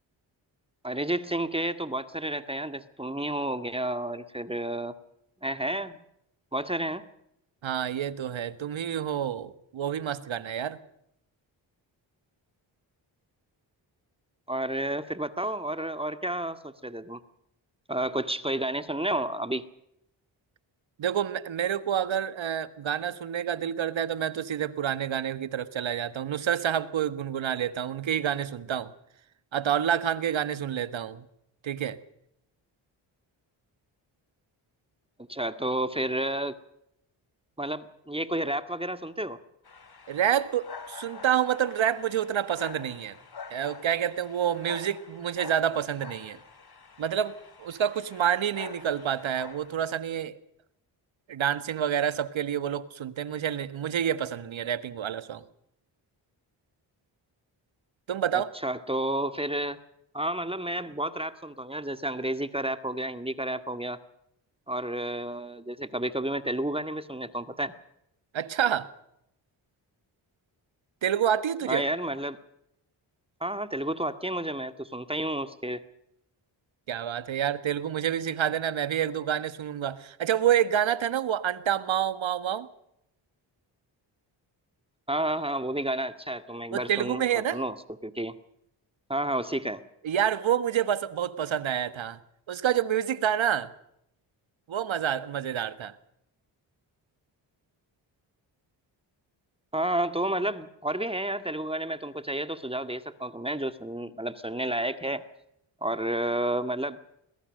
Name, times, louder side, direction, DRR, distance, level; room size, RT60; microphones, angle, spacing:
voice 1, 0.8-5.0 5.4-6.0 6.5-7.0 14.5-17.2 17.9-19.7 35.3-36.6 37.6-39.4 58.3-59.8 60.1-64.0 64.7-67.7 71.7-72.4 73.4-75.8 85.1-87.2 87.5-87.8 88.0-88.3 89.1-89.8 99.7-105.2 105.8-107.0, right 1 dB, 10° right, 11 dB, 2.0 m, -31 dB
voice 2, 7.6-10.8 21.0-28.9 29.5-31.3 31.6-32.0 40.1-43.2 43.5-46.4 47.0-50.4 51.3-55.4 58.1-58.5 68.3-68.9 71.0-71.8 76.9-82.7 86.7-87.6 90.0-92.2 92.5-93.7 94.7-95.9, right 9 dB, 70° right, 14 dB, 1.6 m, -28 dB
sound 1, 39.6-49.9, left 5 dB, 50° left, 3.7 m, -46 dB
21.5 x 20.0 x 6.6 m, 0.77 s
supercardioid pair, 45°, 49 cm